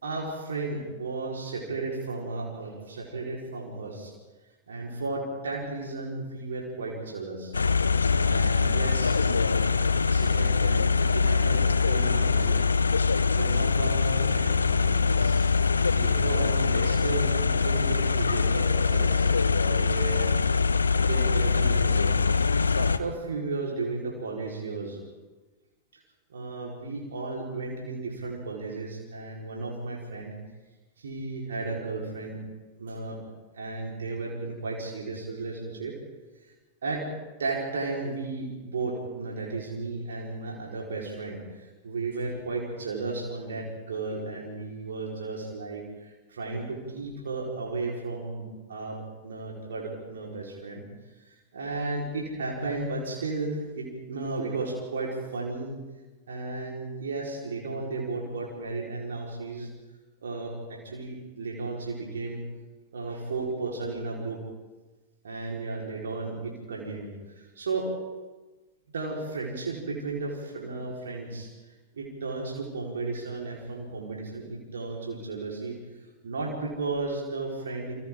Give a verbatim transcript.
Our friend was separate from our, uh, separated from us, and for that reason, we were quite jealous. And let's uh, say that it happens every year. So one of our friend told us, you know, next year don't get together as uh, where they get to the same. So after a few years during the college years, uh, we all went in different colleges, and one of my friend, he had a girlfriend, uh, and they were in quite serious relationship. At that time, we both, that is me and my other best friend, we were quite jealous on that girl, and we were just like trying to keep her away from our uh, third uh, best friend. And it happened, but still, it no, it was quite funny. And yes, later on, they both got married, and now she's uh, actually later on she became a fourth person in a group, and yeah, later on it continued. So the friendship between the fr- uh, friends, it turns to competition, and from competition it turns to jealousy, not because the friend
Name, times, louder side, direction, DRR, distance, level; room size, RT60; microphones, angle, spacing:
voice 1, 0.0-4.1 4.7-7.5 8.1-9.7 10.1-12.6 13.3-15.4 15.9-20.3 20.9-22.3 22.7-25.0 26.3-30.3 31.0-32.4 32.8-33.2 33.5-36.0 36.8-37.1 37.4-48.4 48.7-50.8 51.3-55.8 56.3-59.7 60.2-62.4 62.9-64.4 65.2-67.9 68.9-71.5 71.9-75.8 76.2-77.9, right 3 dB, 70° right, -2 dB, 4.7 m, -34 dB
sound 1, 7.5-23.0, left 5 dB, 75° left, 0.7 m, -23 dB
29.0 x 27.5 x 3.9 m, 1.2 s
figure-of-eight pair, 90°, 0 cm